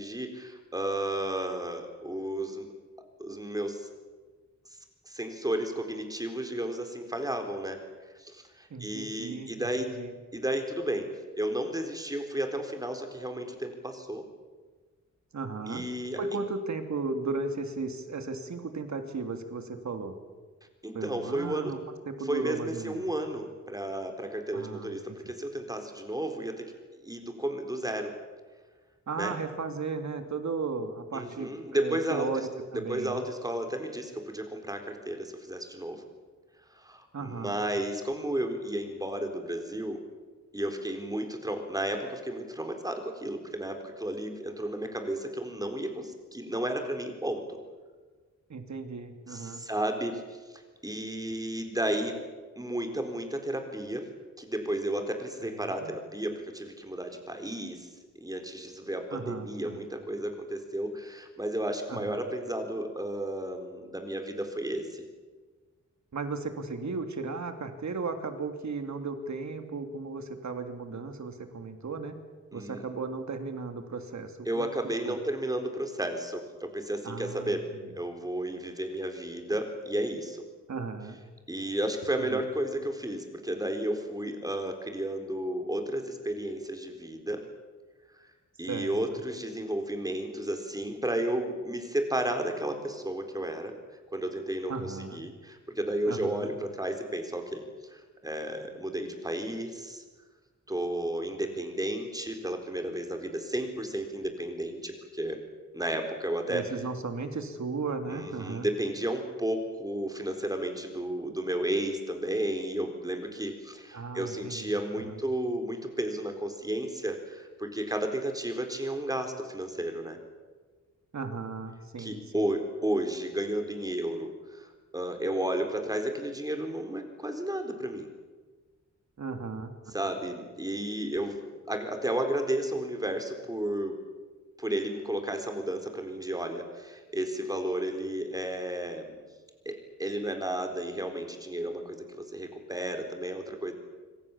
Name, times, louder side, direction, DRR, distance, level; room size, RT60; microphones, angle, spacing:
voice 1, 0.0-2.7 3.2-3.9 5.1-7.8 8.2-9.9 10.3-14.3 15.7-16.2 20.8-21.7 22.3-26.7 27.0-28.1 29.1-29.4 31.1-32.3 32.7-36.1 36.7-40.0 40.5-47.6 49.3-50.2 50.5-52.2 52.6-54.1 54.4-57.9 58.2-65.0 72.5-72.8 74.5-77.7 77.9-80.4 81.5-87.4 88.6-93.7 94.1-100.0 100.7-105.4 105.7-106.6 108.1-120.2 122.0-124.7 124.9-128.1 129.9-134.0 134.6-139.2 139.7-143.7, right 1 dB, 10° right, 5 dB, 4.1 m, -33 dB
voice 2, 8.7-10.1 15.3-15.8 16.2-20.2 20.9-21.8 22.1-23.1 24.5-25.3 29.1-33.2 37.1-37.6 48.5-49.6 55.4-55.9 59.1-59.8 61.9-62.2 66.1-72.1 72.5-74.7 75.0-75.2 77.0-78.0 80.7-81.2 82.2-82.4 88.7-89.2 94.7-95.2 96.1-96.5 106.5-108.7 113.9-115.2 121.1-122.5 129.2-129.9, right 4 dB, 65° right, 7 dB, 3.0 m, -36 dB
26.5 x 25.5 x 7.3 m, 1.4 s
wide cardioid pair, 120°, 30 cm